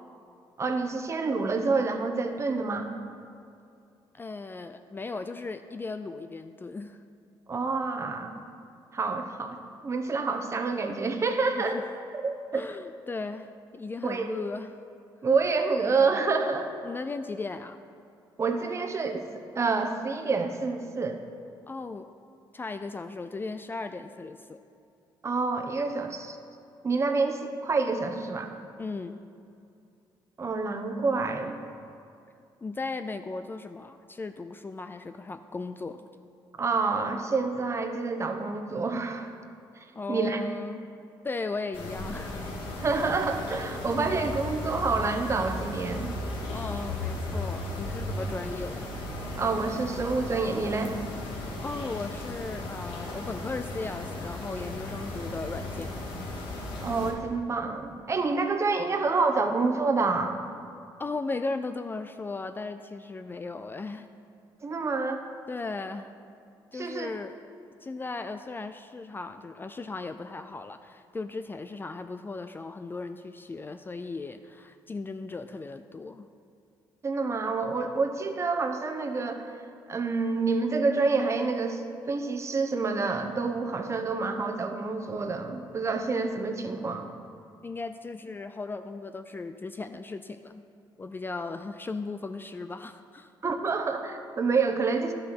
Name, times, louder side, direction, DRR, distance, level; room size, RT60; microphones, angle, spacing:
voice 1, 0.6-2.9 7.5-8.4 8.9-11.8 12.1-12.6 14.0-14.4 15.2-16.7 18.4-19.2 19.5-21.2 25.2-26.4 26.8-28.5 30.4-31.6 36.6-39.3 40.1-40.4 42.8-46.2 49.4-50.9 56.8-60.3 64.6-65.2 66.7-67.1 77.0-79.5 79.9-81.8 82.1-87.1 93.4-95.1, right 4 dB, 35° right, 6 dB, 1.0 m, -28 dB
voice 2, 4.1-7.0 11.5-11.9 12.5-14.8 16.4-17.8 21.7-22.1 22.5-24.6 28.8-29.2 32.6-36.1 39.9-40.9 41.2-42.9 46.5-48.9 51.6-56.0 61.0-64.1 65.5-66.1 66.7-67.4 67.8-76.3 87.6-90.6 91.0-93.3, left 3 dB, 25° left, 9 dB, 0.4 m, -37 dB
sound 1, 41.7-57.1, left 2 dB, 75° left, 2.0 m, -36 dB
11.0 x 6.5 x 6.1 m, 2.5 s
cardioid pair, 95°, 9 cm